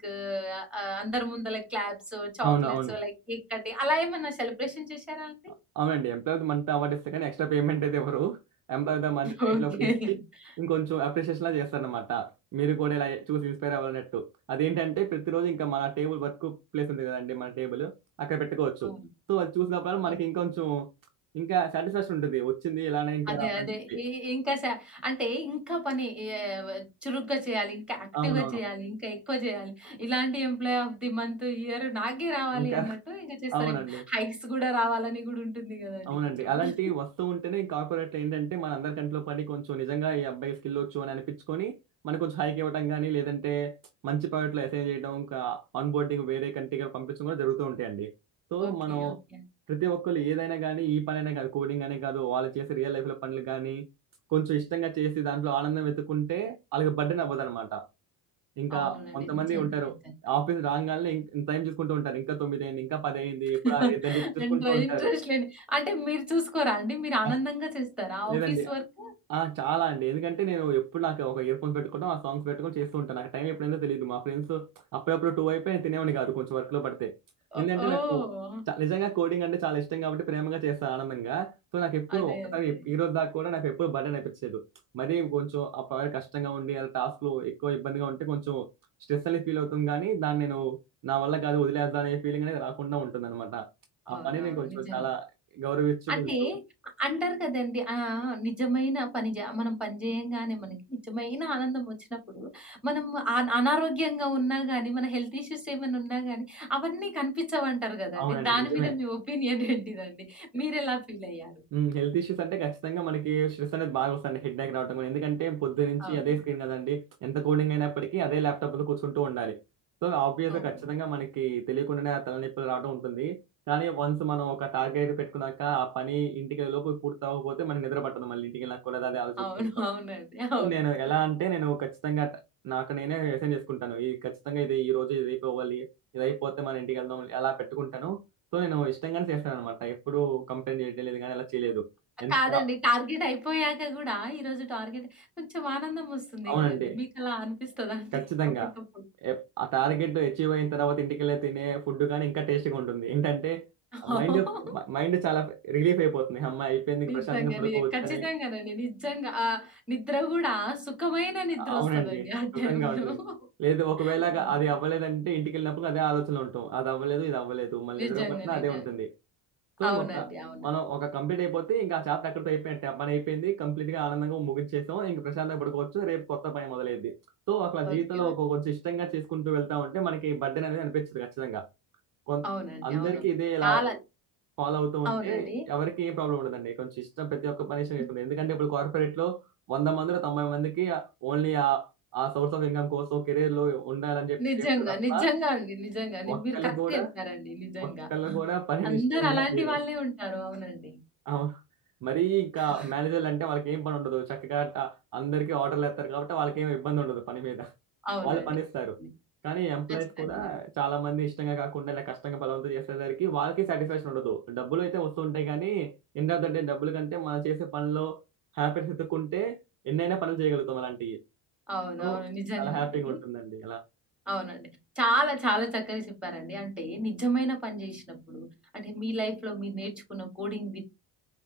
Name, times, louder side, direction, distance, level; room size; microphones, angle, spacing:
voice 1, 0.0-5.4 9.2-10.2 18.8-19.0 23.3-36.7 48.6-49.4 58.7-59.9 63.6-69.1 77.5-78.6 82.1-82.9 94.1-95.1 96.1-96.6 97.0-111.5 116.0-116.4 120.5-120.8 129.4-130.7 142.3-148.2 148.6-148.7 153.9-154.6 157.1-163.4 164.0-164.5 168.0-168.8 169.8-170.7 177.8-178.3 182.4-183.3 183.6-184.0 185.0-185.7 194.4-198.4 198.8-201.0 202.6-202.9 208.0-208.6 209.0-209.1 209.9-210.6 221.7-223.2 224.3-224.7 225.0-228.5 228.7-230.8, right 1 dB, ahead, 1.8 m, -31 dB
voice 2, 2.4-3.0 5.8-8.4 8.7-9.9 10.6-17.9 18.2-18.9 19.3-20.9 21.3-24.0 28.1-28.6 32.5-33.0 33.5-34.0 36.0-41.8 42.0-43.8 44.0-48.1 48.5-49.2 49.7-53.9 54.3-57.9 58.6-59.9 60.2-65.1 67.2-67.3 68.2-68.7 69.3-77.1 77.5-78.3 78.7-84.6 84.9-88.7 89.0-90.8 91.0-93.7 94.1-96.5 108.2-108.9 111.7-119.6 120.0-123.4 123.7-129.7 130.6-135.9 136.1-138.2 138.5-141.9 142.2-142.6 146.5-147.0 148.1-148.7 149.2-153.7 154.0-158.3 161.6-162.3 162.5-163.2 163.6-169.1 169.8-170.3 170.6-177.2 177.5-181.7 182.3-182.4 182.8-183.8 184.6-189.4 189.7-195.3 196.3-197.1 197.8-199.8 201.3-201.6 202.0-207.7 208.2-209.0 209.4-218.2 218.5-219.6 219.8-221.2 222.0-222.2 222.6-223.8, right 10 dB, 45° right, 0.5 m, -30 dB
5.1 x 2.8 x 2.2 m
cardioid pair, 85°, 48 cm